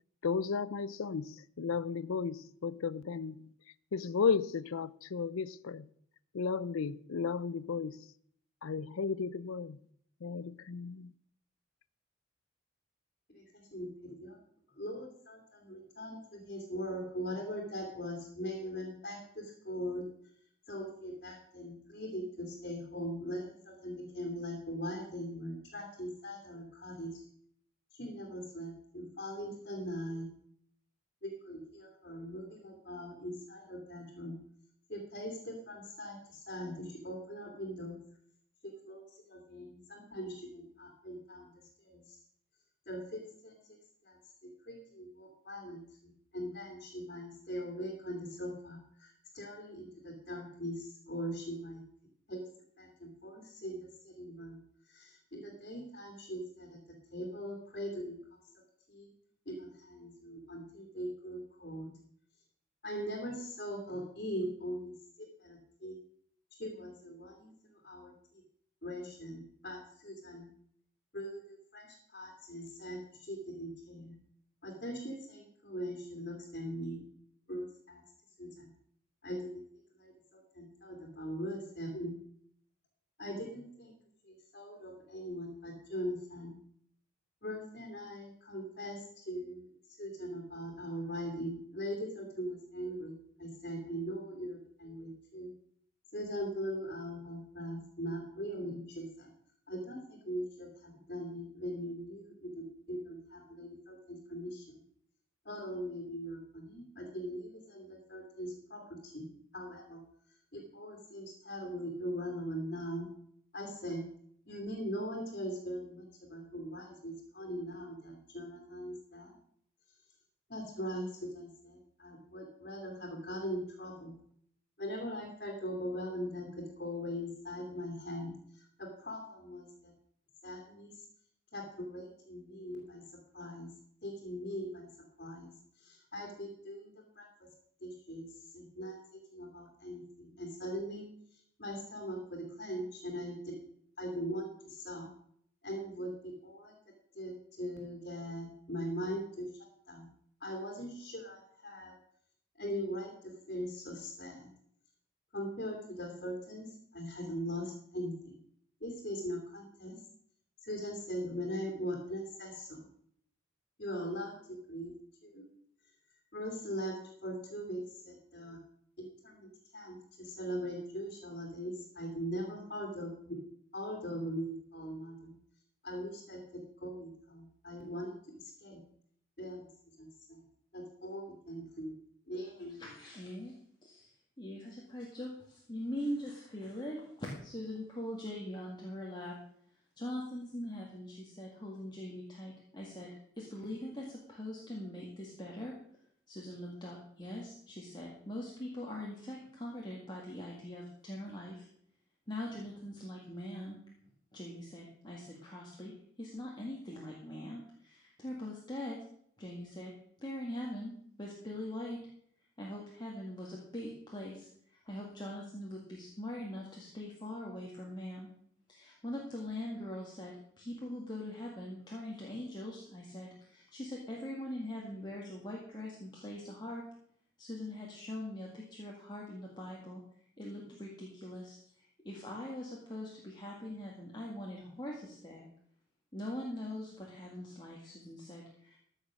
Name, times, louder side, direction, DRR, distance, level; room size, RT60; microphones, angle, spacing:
voice 1, 0.2-3.5 3.9-5.9 6.3-8.1 8.6-9.8 10.2-11.1, left 5 dB, 90° left, 19 dB, 0.5 m, -34 dB
voice 2, 13.3-14.4 14.7-20.0 20.7-27.2 28.0-30.3 31.2-34.3 34.9-38.0 38.6-41.5 41.8-42.2 42.9-43.6 44.0-44.2 44.6-51.8 52.3-52.4 52.8-54.6 54.9-56.8 57.1-58.2 58.9-59.1 59.5-61.9 62.8-64.9 65.4-66.0 66.5-68.1 68.8-70.5 71.1-74.1 74.6-77.0 77.5-78.0 78.4-78.7 79.2-79.6 80.0-82.1 83.2-83.9 84.2-86.5 87.4-95.5 96.1-99.3 99.7-104.8 105.4-109.3 109.5-110.0 110.5-113.1 113.5-114.0 114.5-119.3 120.5-124.1 124.8-126.5 126.8-129.9 130.4-131.0 131.5-133.0 133.3-133.7 134.0-134.9 135.2-137.5 137.8-138.3 138.5-141.0 141.3-143.5 144.0-145.1 145.6-146.7 147.1-149.5 149.9-150.1 150.4-151.9 152.5-154.5 155.3-158.3 158.8-160.0 160.6-162.8 163.8-164.9 165.2-165.5 166.3-167.0 167.2-168.6 169.0-173.4 173.7-175.3 175.8-178.8 179.4-179.6 180.0-180.4 180.7-181.9 182.3-182.8, equal, 45° left, 1 dB, 2.7 m, -41 dB
voice 3, 182.8-183.6 183.8-184.1 184.4-189.4 190.0-193.1 193.4-195.7 196.3-201.7 202.3-203.8 204.3-205.9 206.2-209.0 209.4-209.9 210.2-210.9 211.2-212.0 212.6-218.3 218.7-226.8 227.4-230.0 230.4-235.5 236.1-238.8, left 1 dB, 20° left, -3 dB, 1.8 m, -42 dB
14.5 x 6.6 x 6.3 m, 0.65 s
head